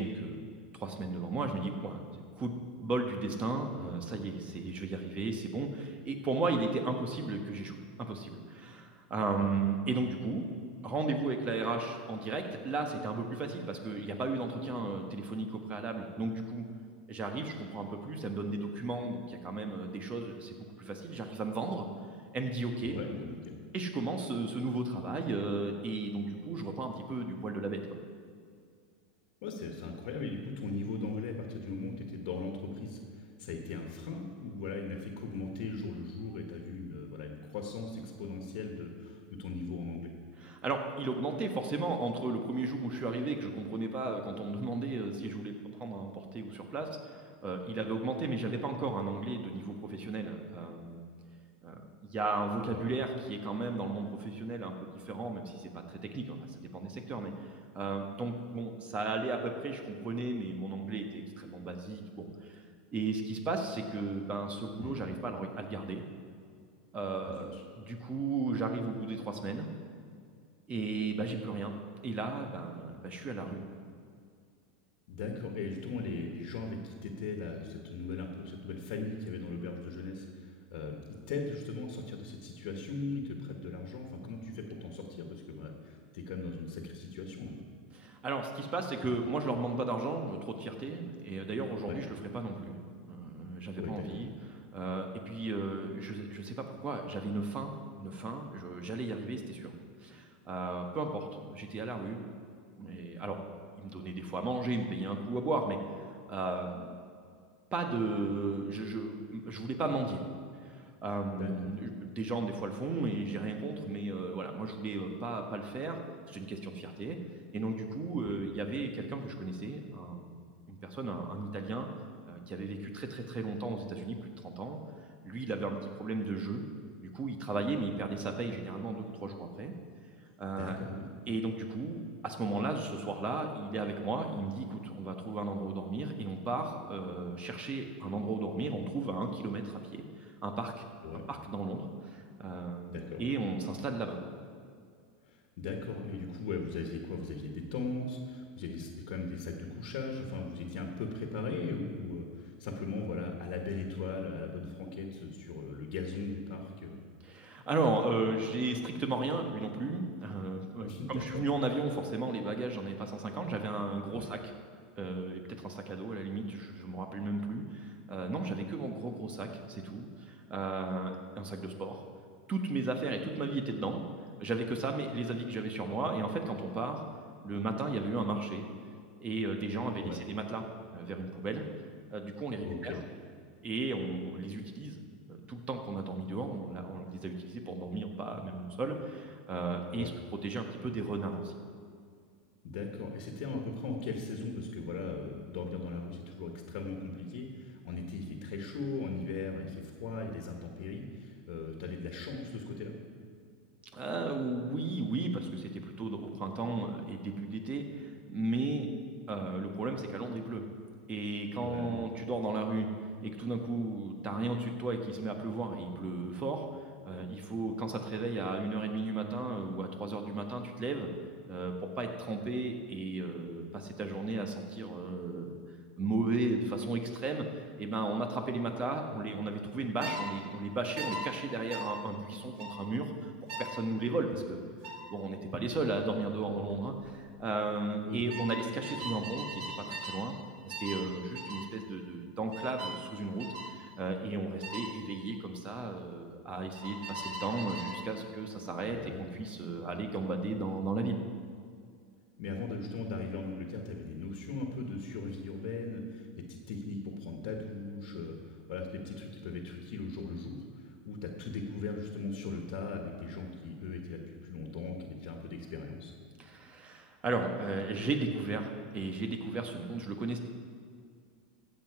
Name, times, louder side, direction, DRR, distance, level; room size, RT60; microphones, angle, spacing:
voice 1, 0.0-2.0 2.4-10.4 10.8-16.7 17.1-21.9 22.3-23.0 23.7-28.0 40.4-45.5 45.8-51.0 51.6-51.8 52.1-57.3 57.7-62.6 62.9-66.0 66.9-69.7 70.7-71.7 72.0-73.6 87.9-92.8 93.1-94.3 94.7-99.7 100.0-102.3 102.8-103.4 103.8-107.0 107.7-110.2 110.6-116.0 116.3-117.2 117.5-120.3 120.7-121.9 122.3-124.2 124.4-124.8 125.2-126.6 127.0-129.7 130.4-130.8 131.3-140.8 141.3-144.2 157.2-164.5 165.0-172.0 172.5-174.0 174.4-177.0 177.4-178.6 179.2-180.7 180.9-181.6 182.1-183.0 183.6-185.0 185.3-190.1 190.4-191.5 203.9-208.9 209.3-210.6 211.1-212.9 213.2-221.1 221.5-225.6 226.0-233.3 233.6-234.6 235.1-240.3 240.6-251.2 266.4-270.4, right 3 dB, 25° right, 5 dB, 1.3 m, -35 dB
voice 2, 22.8-23.6 29.4-40.1 52.6-52.8 64.8-65.0 67.2-67.6 75.1-81.0 81.3-87.6 91.9-92.0 93.8-94.2 111.3-111.5 118.2-118.4 130.6-131.1 141.0-141.2 142.9-143.2 145.3-157.1 160.8-161.4 164.1-164.3 180.0-180.2 182.6-183.0 189.9-190.1 192.6-202.9 211.6-212.0 238.0-238.2 248.9-249.2 252.4-266.1, left 4 dB, 70° left, 3 dB, 1.4 m, -39 dB
sound 1, 230.0-230.3 231.0-231.2 231.7-231.9 232.6-232.8 233.5-233.7 234.8-235.0 236.5-236.7 237.0-237.4 238.3-240.2 240.7-241.1 241.3-241.6 242.5-243.0 243.4-243.7 244.6-244.9 246.7-248.0, right 2 dB, 55° right, 2.7 m, -39 dB
15.5 x 7.7 x 4.8 m, 2.2 s
supercardioid pair, 135°, 5 cm